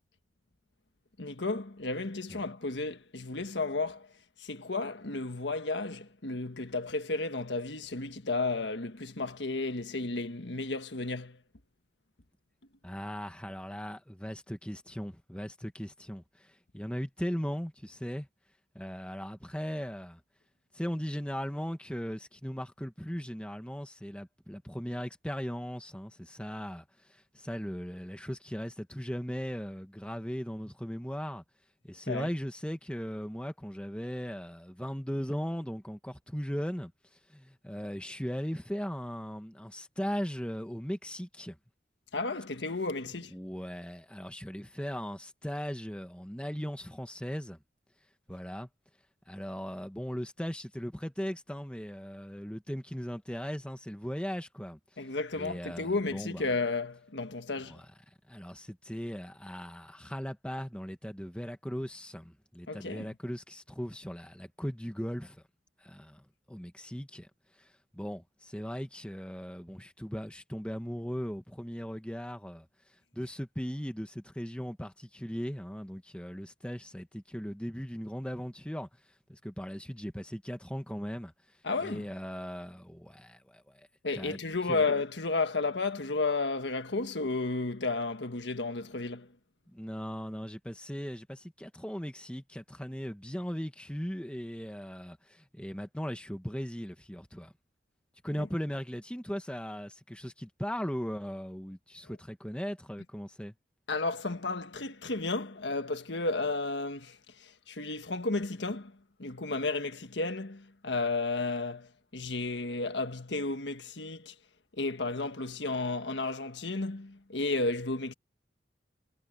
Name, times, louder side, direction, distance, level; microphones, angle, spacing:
voice 1, 1.2-4.1 4.4-11.4 32.1-32.3 42.1-43.4 55.0-57.8 62.7-63.1 81.6-82.0 84.0-89.3 98.4-98.5 103.9-114.3 114.8-118.1, left 3 dB, 85° left, 1.6 m, -33 dB
voice 2, 12.8-18.3 18.8-20.2 20.7-26.8 27.3-31.4 31.8-36.9 37.3-41.6 43.3-47.6 48.3-48.7 49.3-54.8 55.3-56.5 57.6-57.9 58.3-65.4 65.8-67.3 67.6-67.7 67.9-72.7 73.1-78.9 79.3-81.3 81.8-83.9 84.2-84.4 84.7-84.9 89.7-97.5 98.2-103.5, equal, 5° left, 1.7 m, -38 dB
head